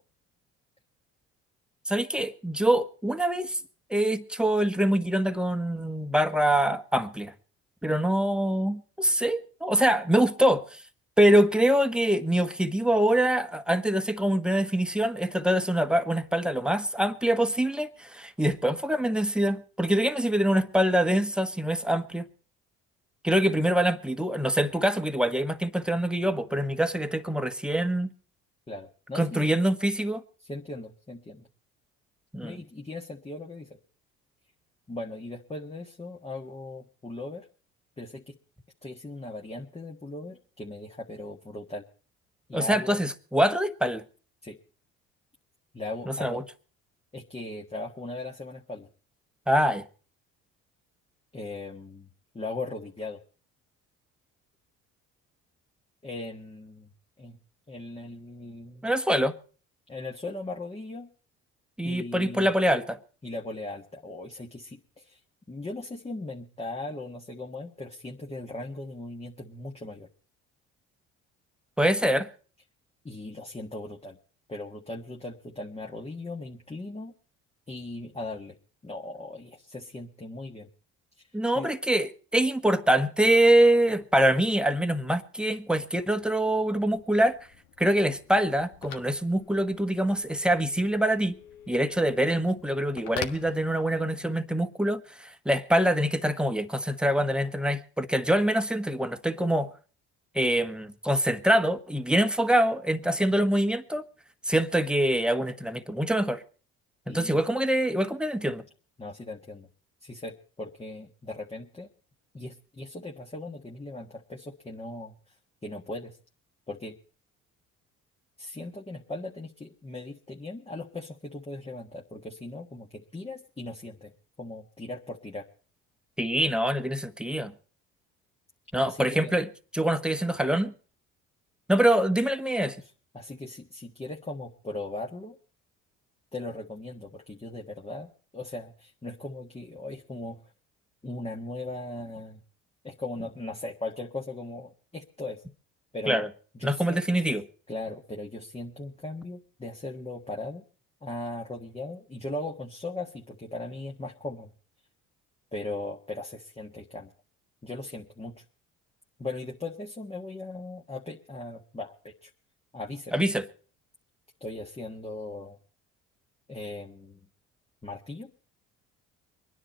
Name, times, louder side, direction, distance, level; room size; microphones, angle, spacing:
voice 1, 1.9-3.6 3.9-7.3 7.8-10.8 11.2-22.3 23.2-28.1 29.1-30.2 32.3-32.6 42.5-44.0 46.1-46.4 49.5-49.8 58.8-59.4 61.8-63.0 71.8-72.3 81.3-87.4 87.8-91.4 91.7-99.7 100.3-104.0 104.5-106.4 107.1-108.6 126.2-127.5 128.7-129.5 129.7-130.7 131.7-132.8 146.1-146.3 146.6-147.4 163.1-163.4, right 1 dB, 5° right, 1.4 m, -24 dB
voice 2, 28.7-29.5 30.4-31.5 32.4-33.7 34.9-37.5 38.0-38.4 38.8-41.8 42.5-43.0 44.4-44.6 45.7-46.4 47.1-48.9 51.3-52.1 52.3-53.2 56.0-56.9 57.2-57.4 57.7-58.9 59.9-61.1 61.8-62.5 63.2-65.2 65.5-70.1 73.0-74.2 74.5-77.1 77.7-78.6 78.8-80.7 81.5-81.7 107.0-107.4 109.0-109.7 110.0-111.9 112.3-115.1 115.6-116.2 116.7-117.0 118.4-124.1 124.4-125.5 128.8-129.3 133.1-135.4 136.3-140.4 141.0-142.4 142.8-145.4 145.9-146.2 146.5-147.0 147.7-150.6 151.0-154.5 155.5-157.1 157.6-158.4 159.2-162.3 162.7-163.1 164.4-165.6 166.5-167.2 167.8-168.3, left 2 dB, 20° left, 1.6 m, -38 dB
Telephone, 86.5-94.3, left 9 dB, 75° left, 1.5 m, -45 dB
24.0 x 10.0 x 4.3 m
supercardioid pair, 75°, 32 cm